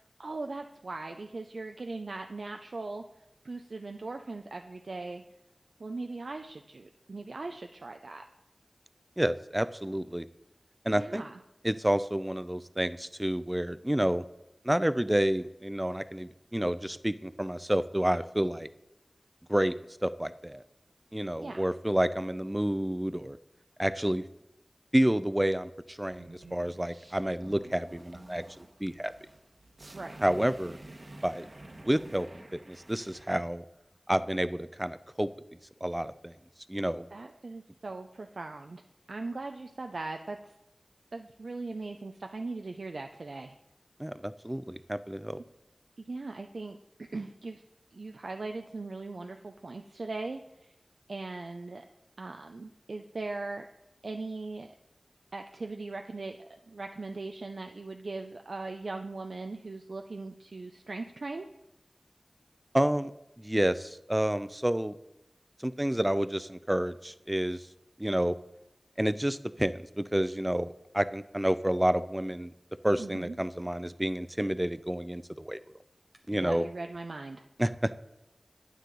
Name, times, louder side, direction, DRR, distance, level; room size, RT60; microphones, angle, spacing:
voice 1, 0.2-3.0 3.4-5.2 5.8-8.2 11.0-11.4 21.4-21.7 29.9-30.2 37.1-38.8 39.1-40.5 41.1-43.6 45.4-45.5 46.0-46.8 47.1-47.6 47.9-50.7 51.1-51.8 52.2-53.7 54.0-54.7 55.3-61.5 73.0-73.3 76.4-77.4, right 3 dB, 80° right, 5 dB, 0.5 m, -39 dB
voice 2, 9.2-10.3 10.8-11.2 11.6-14.2 14.6-18.7 19.5-19.7 20.0-20.6 21.1-23.4 23.8-24.2 24.9-29.1 30.2-30.8 31.2-31.4 31.8-32.3 32.5-33.6 34.1-35.3 35.8-36.3 36.7-37.1 44.0-45.4 62.7-63.1 63.4-64.9 65.6-67.7 68.0-68.3 69.0-72.5 72.8-75.6 76.3-76.6 77.6-78.1, right 1 dB, 15° right, 14 dB, 0.4 m, -29 dB
sound 1, 26.0-33.4, right 1 dB, 60° right, 1.3 m, -50 dB
9.5 x 9.2 x 3.9 m, 0.88 s
wide cardioid pair, 55°, 0 cm